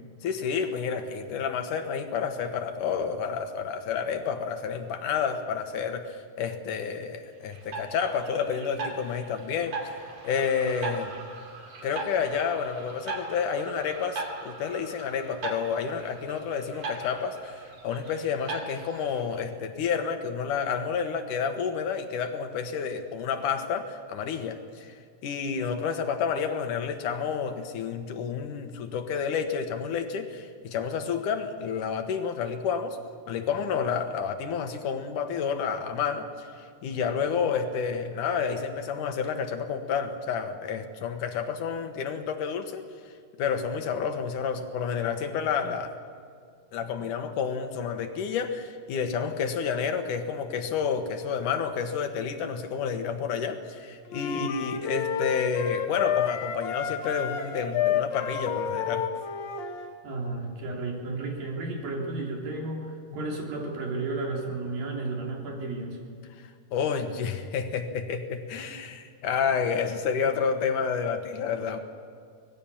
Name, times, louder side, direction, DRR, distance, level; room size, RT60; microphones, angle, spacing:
voice 1, 0.2-10.0 10.2-11.1 11.8-17.6 17.8-24.9 25.2-33.0 33.3-36.5 36.8-42.8 43.4-45.9 46.7-59.1 63.1-63.2 66.7-71.8, left 6 dB, 70° left, 7 dB, 2.7 m, -30 dB
sound 1, 7.5-19.4, right 3 dB, 55° right, 4.0 m, -39 dB
sound 2, 54.1-59.9, left 8 dB, 85° left, 3.3 m, -30 dB
voice 2, 60.0-66.0, right 3 dB, 90° right, 0 dB, 5.4 m, -33 dB
25.0 x 19.0 x 7.2 m, 2.1 s
omnidirectional pair, 4.0 m